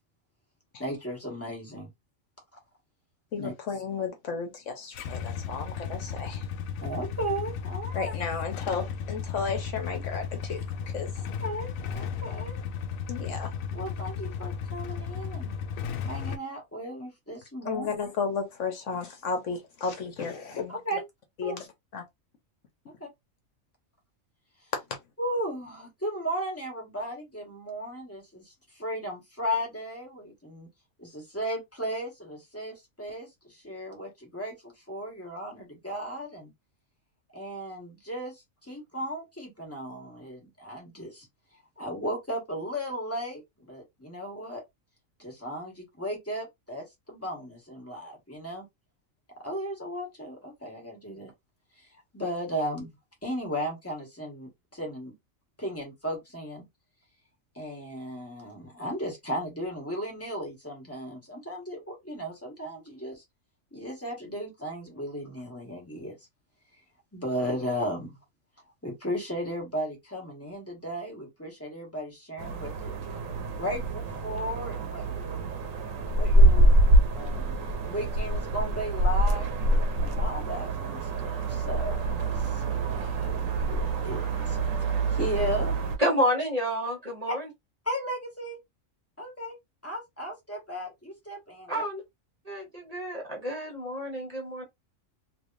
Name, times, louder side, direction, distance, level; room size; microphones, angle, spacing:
voice 1, 0.8-1.9 3.4-3.5 6.8-8.1 11.4-12.6 13.7-15.5 16.0-17.9 20.7-21.0 21.4-21.6 23.0-23.1 25.2-30.7 31.0-36.5 37.3-41.3 41.8-44.6 45.2-48.7 49.4-51.3 52.1-52.9 53.2-55.1 55.6-56.7 57.5-63.2 63.7-66.1 67.1-68.2 68.8-72.9 73.6-75.4 76.2-76.8 77.1-77.6 77.9-83.4 83.7-84.6 85.1-85.7 87.3-87.4 87.9-88.6 89.2-89.6 89.8-91.8, equal, 10° left, 1.4 m, -35 dB
voice 2, 3.3-6.4 7.9-10.6 10.9-11.1 13.1-13.5 17.7-20.8 21.4-21.7 21.9-22.0, left 5 dB, 65° left, 1.2 m, -33 dB
Motorcycle / Engine starting / Idling, 4.9-16.4, left 6 dB, 85° left, 1.0 m, -34 dB
sound 1, 72.4-86.0, right 1 dB, 75° right, 1.1 m, -25 dB
voice 3, 86.0-87.5 91.7-92.0 92.4-94.6, equal, 30° right, 1.2 m, -29 dB
3.3 x 2.8 x 2.6 m
omnidirectional pair, 1.4 m